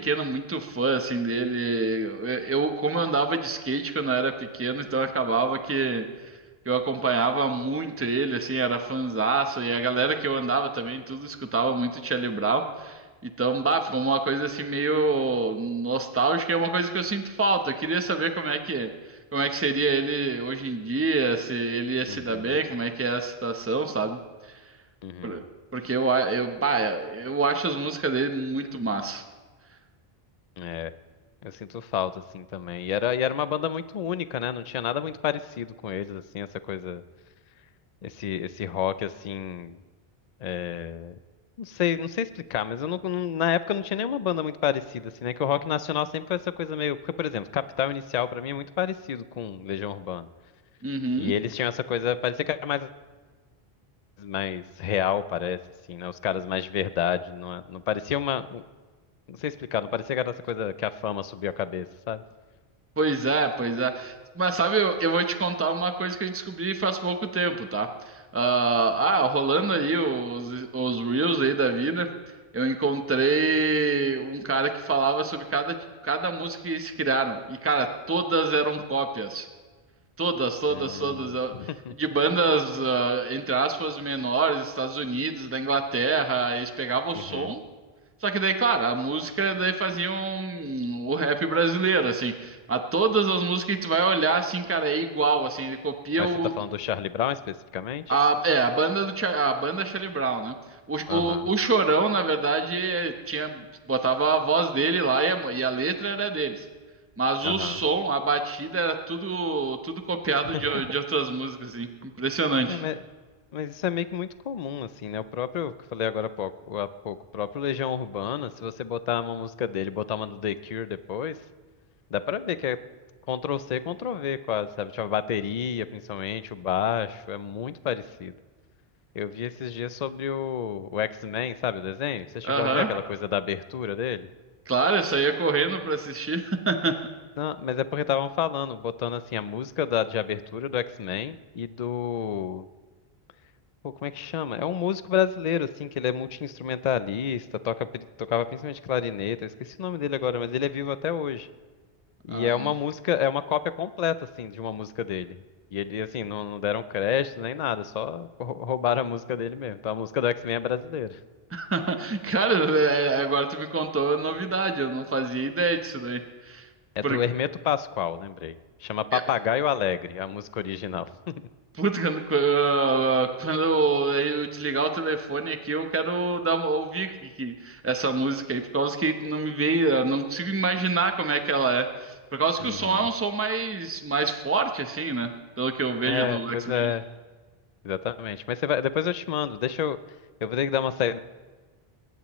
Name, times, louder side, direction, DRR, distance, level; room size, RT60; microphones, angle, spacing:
voice 1, 0.0-6.1 6.7-18.9 19.3-24.2 25.2-25.4 25.7-29.2 50.8-51.3 63.0-72.1 72.5-75.8 76.0-79.5 80.2-81.5 81.9-87.6 88.2-96.5 98.1-100.6 100.9-106.7 107.2-112.9 132.4-133.0 134.7-136.9 152.3-152.7 161.5-166.7 167.0-167.2 169.1-169.2 171.8-185.3 185.6-186.9, right 4 dB, 15° right, 7 dB, 0.8 m, -26 dB
voice 2, 22.1-22.6 25.0-25.4 30.6-30.9 31.4-37.0 38.0-39.8 40.4-41.1 41.6-50.3 51.2-52.9 54.2-55.6 55.9-58.6 59.3-62.2 80.7-81.9 87.1-87.5 96.2-96.3 96.6-98.0 101.1-101.5 107.4-107.8 110.5-110.7 112.7-113.0 113.5-121.4 122.1-122.8 123.3-128.3 129.2-134.3 137.4-142.7 143.8-151.5 152.3-155.4 155.7-161.2 167.0-171.3 182.6-183.1 186.1-187.0 187.8-190.0 190.4-191.2, left 9 dB, 50° left, 14 dB, 0.5 m, -29 dB
21.0 x 17.0 x 3.1 m, 1.4 s
omnidirectional pair, 1.0 m